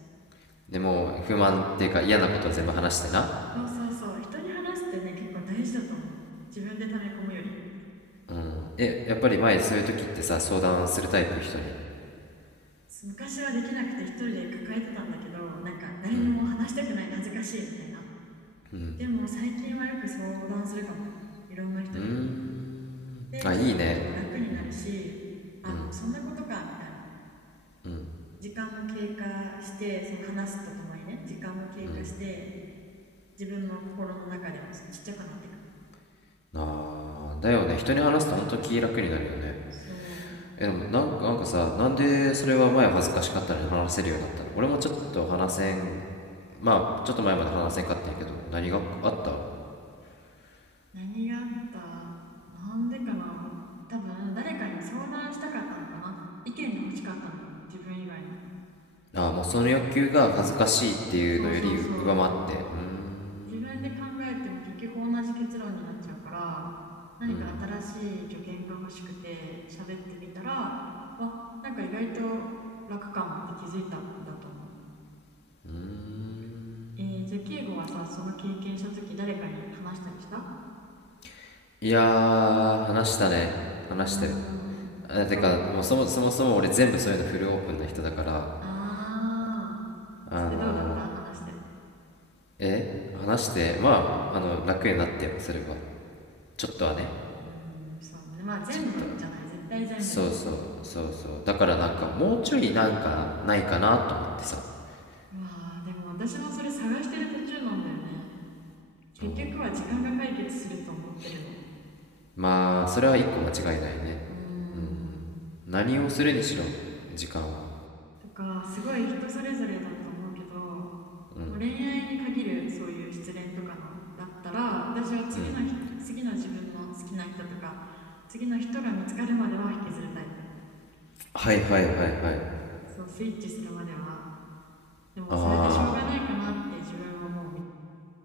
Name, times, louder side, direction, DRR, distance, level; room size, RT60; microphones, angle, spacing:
voice 1, 0.7-3.3 8.3-11.7 16.1-16.3 18.7-19.0 21.9-24.0 24.5-24.6 25.7-25.9 27.8-28.1 31.8-32.1 36.5-39.5 39.9-46.0 46.5-49.4 59.1-63.6 67.3-67.5 75.6-77.1 81.2-81.5 81.8-83.5 83.9-84.3 85.1-88.5 90.3-91.0 92.6-92.9 93.1-95.8 96.6-97.1 100.1-104.6 109.2-109.5 111.2-111.3 112.4-114.2 114.7-115.3 115.7-116.7 117.1-117.7 121.3-121.6 125.3-125.5 131.3-132.4 135.3-136.0, left 2 dB, 55° left, 2 dB, 2.3 m, -26 dB
voice 2, 3.5-6.2 6.5-7.5 13.0-18.0 19.0-21.0 21.5-22.1 23.3-23.7 23.9-25.1 25.6-27.0 28.4-32.5 33.4-34.8 35.0-35.4 39.7-40.4 48.2-49.1 50.9-52.1 52.5-53.6 53.9-56.2 56.4-58.3 61.4-62.3 63.5-66.7 67.2-70.7 71.2-71.3 71.6-72.5 72.9-74.7 77.0-80.4 84.0-84.9 85.3-85.6 88.6-89.8 90.4-91.5 97.4-100.4 105.3-108.3 109.2-111.5 114.3-115.3 118.4-120.9 121.5-125.7 126.1-130.3 133.0-134.2 135.2-137.6, equal, 45° right, 0 dB, 5.7 m, -34 dB
26.5 x 21.0 x 9.8 m, 2.4 s
head